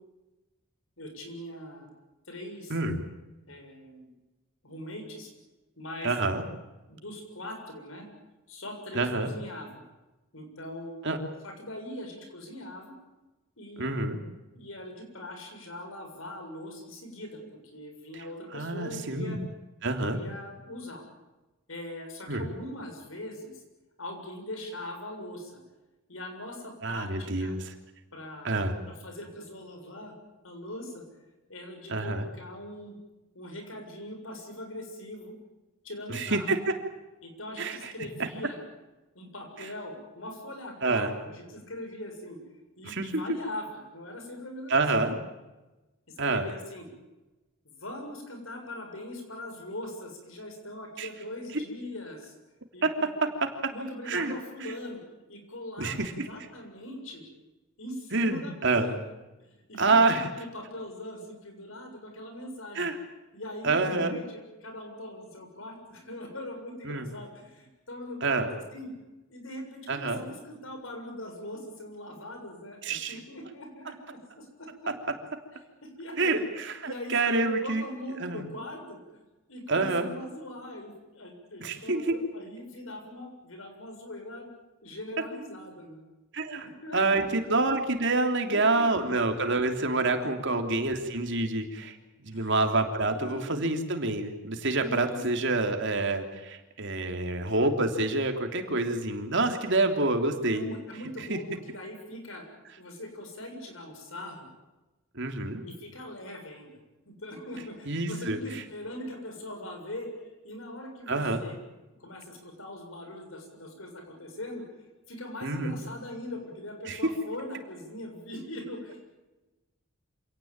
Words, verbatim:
Eu tinha três, Hum. eh, roommates, mas Aham. dos quatro, né, só três Aham. cozinhavam. Então Hã. só que daí a gente cozinhava e Uhum. e era de praxe já lavar a louça em seguida, porque vinha outra Ah, pessoa e queria sim. Aham. queria usar. Eh, só que Hum. algumas vezes alguém deixava a louça, e a nossa Ah, meu tática Deus. pra Hã. pra fazer a pessoa lavar a louça era de Aham. colocar um um recadinho passivo-agressivo tirando sarro. Então a gente escrevia um papel, uma folha Hã. A4, a gente escrevia assim, e e variava, não era sempre a mesma pessoa. Aham. Escrevia Hã. assim: "Vamos cantar parabéns para as louças que já estão aqui há dois dias, e muito obrigado ao fulano", e colava exatamente em cima da Hã. pia, e ficava Ah. aquele papelzão, assim, pendurado com aquela mensagem. E aí, Aham. geralmente, cada um estava no seu quarto, era muito Hum. engraçado. Estava no quarto, Hã. assim, e de repente começava a Aham. escutar o barulho das louças sendo lavadas, né, assim. E aí e aí saía Caramba, que todo mundo do hã. quarto e Aham. começava a zoar, e aí a gente ficava aí virava uma virava uma zoeira generalizada, né. Ai, que dó, que ideia legal. Não, quando você morar com com alguém, assim, de de de lavar prato, eu vou fazer isso também. Seja prato, seja, eh eh, roupa, seja qualquer coisa, assim. Nossa, que ideia boa, É mui gostei. é muito bom, porque daí fica você consegue tirar um sarro e Uhum. fica leve ainda. Então, você Isso. fica esperando que a pessoa vá ver, e na hora que Aham. você começa a escutar os barulhos das das coisas acontecendo, fica mais Uhum. engraçado ainda, porque daí a pessoa foi na cozinha, viu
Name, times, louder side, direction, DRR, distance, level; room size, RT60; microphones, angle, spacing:
voice 1, 1.0-1.9 2.3-2.8 3.5-4.1 4.6-5.3 5.8-6.1 6.9-8.1 8.5-9.8 10.3-10.9 11.4-13.0 13.6-13.9 14.5-19.4 20.0-21.1 21.7-23.6 24.0-25.6 26.1-27.6 28.1-28.6 28.9-30.1 30.4-31.0 31.5-33.0 33.3-35.3 35.8-36.5 37.2-38.6 39.1-42.4 42.8-45.1 46.1-46.9 47.6-52.3 52.7-53.1 53.7-55.0 55.3-57.3 57.8-59.0 59.4-62.9 63.3-68.9 69.3-74.7 75.8-76.4 76.8-79.2 79.5-84.5 84.8-86.0 86.6-87.5 88.5-88.9 90.1-90.9 92.3-92.6 93.1-93.6 94.8-95.5 100.5-102.5 102.8-104.5 105.6-106.7 107.1-110.1 110.4-111.6 112.0-114.6 115.1-119.0, left 1 dB, 75° left, 4 dB, 7.2 m, -41 dB
voice 2, 2.7-3.0 6.0-6.4 8.9-9.3 11.0-11.2 13.8-14.2 18.5-19.4 19.8-20.2 22.3-22.5 26.8-27.6 28.4-28.8 31.9-32.2 36.1-36.6 37.6-37.9 40.8-41.1 42.8-43.1 44.7-45.1 46.2-46.5 51.0-51.1 52.8-52.9 54.1-54.3 55.8-56.3 58.1-58.9 59.8-60.3 62.7-63.0 63.6-64.2 66.8-67.1 68.2-68.5 69.9-70.2 72.8-73.2 76.2-77.8 78.2-78.4 79.7-80.1 81.6-82.1 86.3-86.7 86.9-91.9 92.2-100.6 101.3-101.4 105.1-105.6 107.9-108.4 111.1-111.4 115.4-115.8 116.9-117.0, right 3 dB, 60° right, 5 dB, 3.2 m, -27 dB
27.0 x 18.0 x 9.0 m, 1.1 s
head